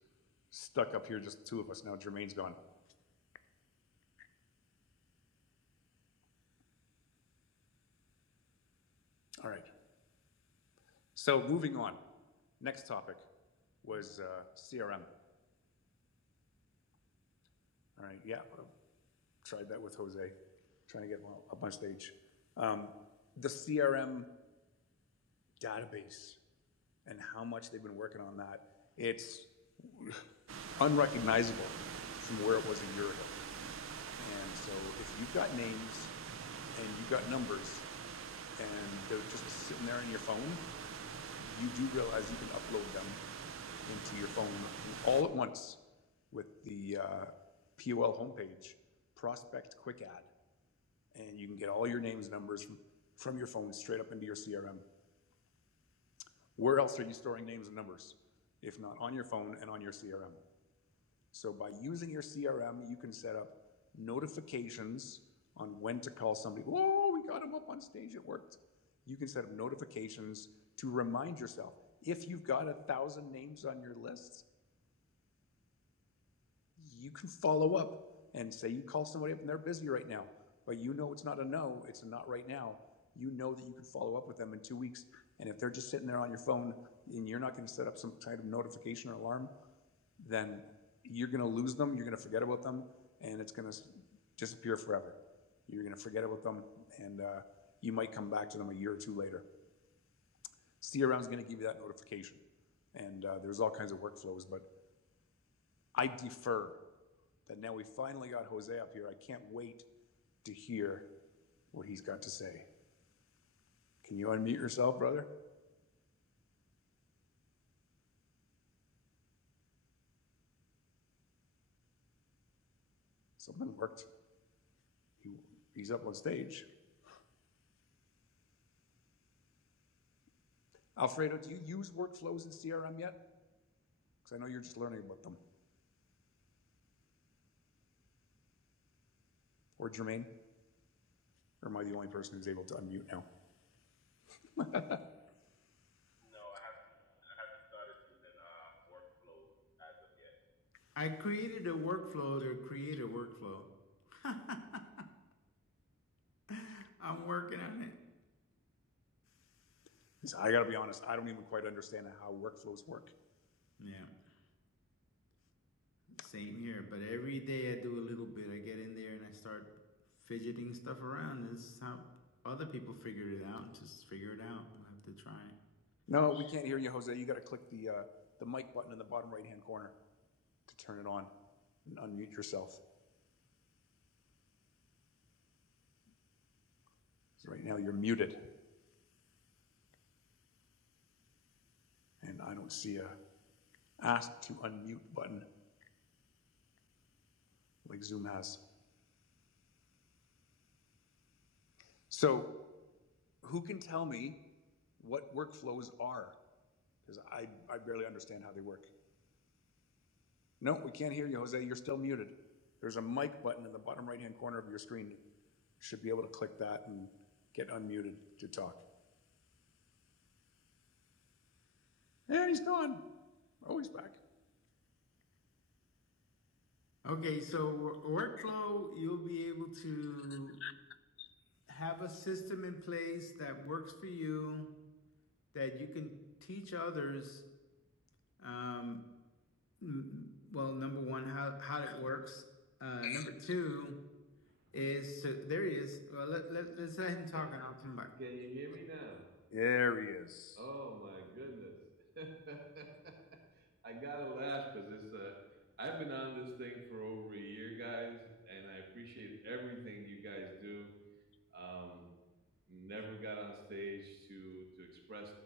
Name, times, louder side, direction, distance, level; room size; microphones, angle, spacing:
voice 1, 0.5-2.5 9.4-9.6 11.2-12.0 12.6-13.0 13.8-15.1 18.0-18.7 19.4-20.3 20.9-22.1 22.6-22.9 23.4-24.2 25.6-26.4 27.1-28.6 29.0-29.4 29.8-30.3 30.8-31.7 32.2-33.3 34.2-36.1 36.7-37.8 38.6-40.6 41.4-43.1 43.9-45.8 46.3-47.3 47.8-48.7 49.2-50.2 51.1-52.8 53.2-54.8 56.6-58.1 58.6-60.4 61.3-63.5 63.9-65.2 65.6-68.4 69.1-70.5 70.8-71.7 72.0-74.3 76.8-77.9 78.3-80.3 80.7-82.8 83.2-86.7 87.1-89.5 90.2-90.6 91.0-92.8 93.2-94.0 94.4-95.1 95.7-96.6 96.9-97.4 97.8-99.4 100.8-102.3 102.9-104.6 105.9-106.7 107.5-109.7 110.5-111.0 111.7-112.6 114.0-115.2 123.4-123.9 125.2-125.4 125.8-126.6 127.0-127.2 131.0-133.1 134.3-135.4 139.8-140.3 141.6-143.2 144.3-145.0 160.2-163.0 176.1-178.0 178.4-179.9 180.8-181.3 181.9-182.7 187.4-188.5 192.2-193.2 194.0-195.4 197.9-198.6 202.1-202.5 203.4-204.3 205.0-206.3 207.1-208.8 210.6-212.3 212.8-215.2 215.8-217.1 217.5-218.7 222.3-223.0 223.6-224.1 230.6-230.7 231.2-231.3 243.0-243.3 249.5-250.6, left 6 dB, 70° left, 0.4 m, -38 dB
sound 1, 30.5-45.2, right 6 dB, 75° right, 0.6 m, -45 dB
voice 2, 146.2-146.7 147.2-147.9 148.2-149.5 149.8-150.3, left 2 dB, 15° left, 1.3 m, -54 dB
voice 3, 151.0-153.7 154.1-155.1 156.5-157.9 163.8-164.1 166.1-169.6 170.3-172.0 172.4-175.5 227.0-230.6 231.7-234.7 235.5-236.1 236.4-237.4 238.4-239.0 239.8-242.4 242.8-244.0 244.7-248.1, left 2 dB, 85° left, 0.8 m, -41 dB
voice 4, 248.2-249.2 250.5-251.7 252.2-253.1 253.5-255.3 255.8-260.9 261.5-262.1 262.7-265.3, right 1 dB, 50° right, 1.6 m, -45 dB
12.5 x 4.4 x 6.8 m
head